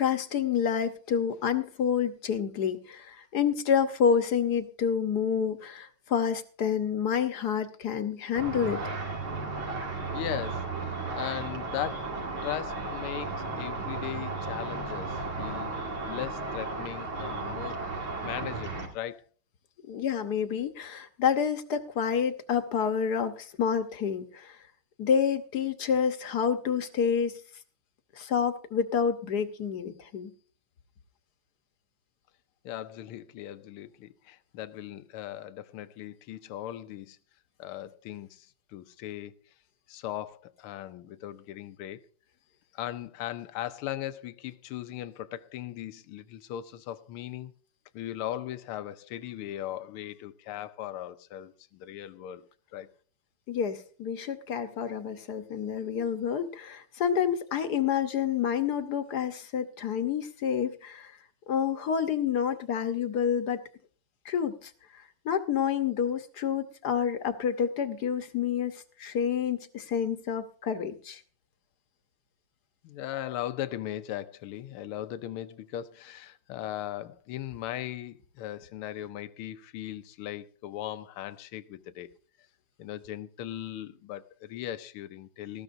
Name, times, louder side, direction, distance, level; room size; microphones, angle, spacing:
voice 1, 0.0-8.8 19.9-24.6 25.0-27.4 28.2-30.3 53.5-61.1 61.5-63.6 64.2-64.7 65.2-71.2, left 7 dB, 55° left, 1.4 m, -28 dB
Car / Traffic noise roadway noise / Engine, 8.3-18.9, right 3 dB, 70° right, 3.1 m, -34 dB
voice 2, 10.1-15.7 16.1-19.2 32.6-37.2 37.6-39.3 39.9-42.0 42.7-47.5 47.9-52.4 52.7-52.9 72.8-82.1 82.8-85.6, left 12 dB, 85° left, 1.6 m, -38 dB
19.0 x 14.0 x 2.6 m
omnidirectional pair, 2.3 m